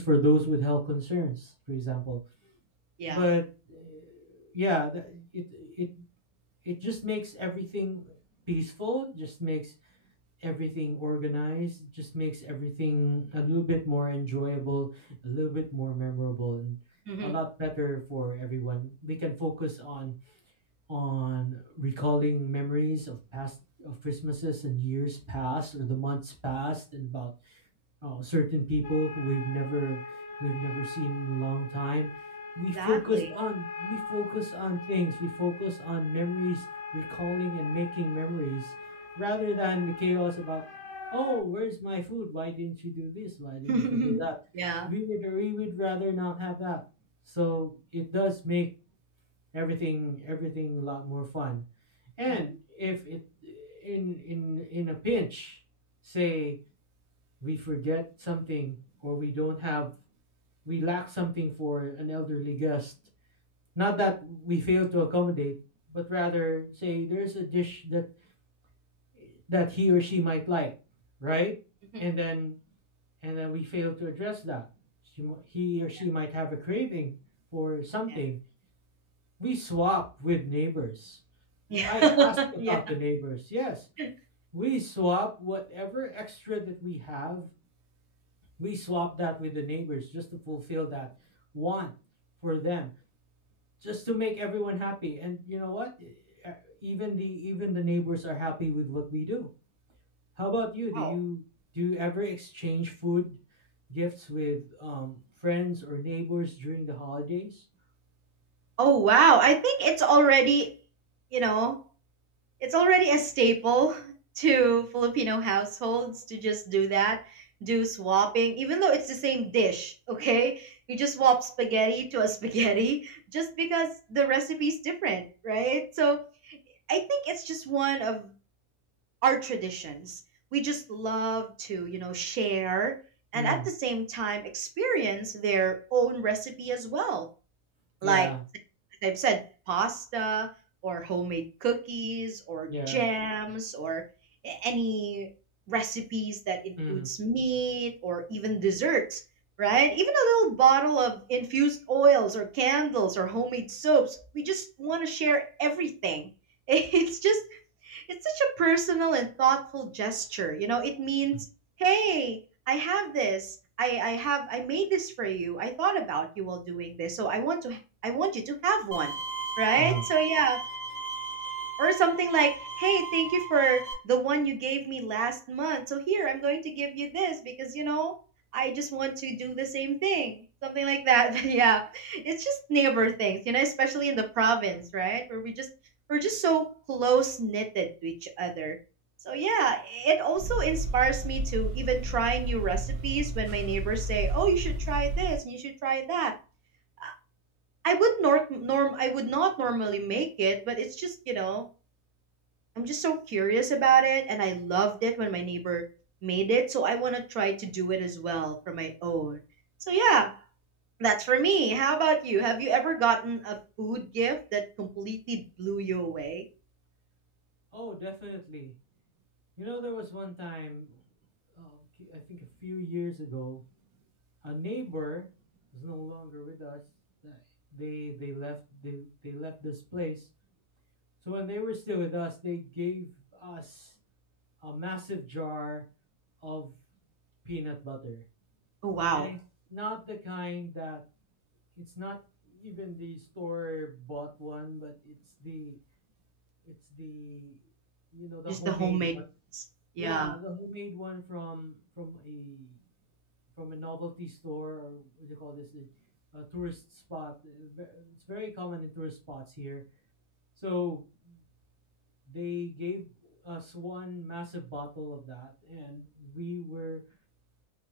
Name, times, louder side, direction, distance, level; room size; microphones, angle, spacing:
voice 1, 0.0-2.2 3.1-6.0 6.6-8.2 8.5-9.7 10.4-16.8 17.2-20.1 20.9-23.5 23.8-27.6 28.0-30.0 30.4-32.1 32.6-36.6 36.9-38.7 39.2-40.6 41.1-44.3 44.9-46.8 47.3-48.7 49.5-51.6 52.2-55.6 56.0-56.5 57.4-58.8 59.0-59.9 60.7-62.9 63.8-65.5 65.9-68.0 69.2-70.7 71.2-71.5 72.0-72.6 73.2-74.6 75.2-77.1 77.5-78.4 79.4-81.2 81.7-82.3 82.7-83.9 84.5-87.5 88.6-91.1 91.5-91.9 92.4-92.9 93.8-99.5 100.4-101.4 101.7-103.4 103.9-105.2 105.4-107.6 133.3-133.7 138.0-138.4 142.7-143.0 146.8-147.1 161.3-161.4 169.8-170.0 217.7-218.7 219.6-220.9 221.6-223.6 224.4-225.2 225.7-226.8 227.2-227.3 227.7-230.2 231.3-233.1 233.4-233.9 234.6-235.8 236.4-236.7 237.4-238.2 239.1-239.4 239.7-241.0 242.0-242.2 242.5-245.1 245.4-245.7 246.9-247.5 248.1-249.2 250.0-252.7 253.6-255.8 256.3-256.8 257.1-259.8 260.6-261.3 262.3-263.1 263.4-267.0, equal, 25° right, 0.7 m, -32 dB
sound 1, 28.8-41.4, left 4 dB, 65° left, 0.8 m, -41 dB
voice 2, 32.7-33.3 43.7-44.2 44.5-44.9 52.3-52.4 71.9-72.0 81.7-82.8 84.0-84.1 100.9-101.1 108.8-110.7 111.3-111.8 112.6-126.6 126.9-128.3 129.2-130.2 130.5-132.9 133.3-137.3 138.0-138.3 139.0-140.5 140.8-144.0 144.4-145.3 145.7-149.2 149.6-156.3 156.7-157.6 157.8-161.3 161.8-162.4 162.7-169.1 169.6-170.6 171.8-178.2 178.5-185.7 186.1-188.8 189.3-196.3 197.0-197.1 197.8-201.7 202.8-205.9 206.2-209.4 209.9-210.4 211.0-216.4 238.8-239.3 248.5-249.1 249.5-249.6 250.0-250.3, right 5 dB, 70° right, 1.1 m, -27 dB
Bowed string instrument, 168.9-173.9, right 4 dB, 45° right, 1.0 m, -36 dB
sound 2, 190.4-195.4, right 1 dB, 90° right, 1.3 m, -31 dB
4.6 x 2.0 x 3.0 m
omnidirectional pair, 1.7 m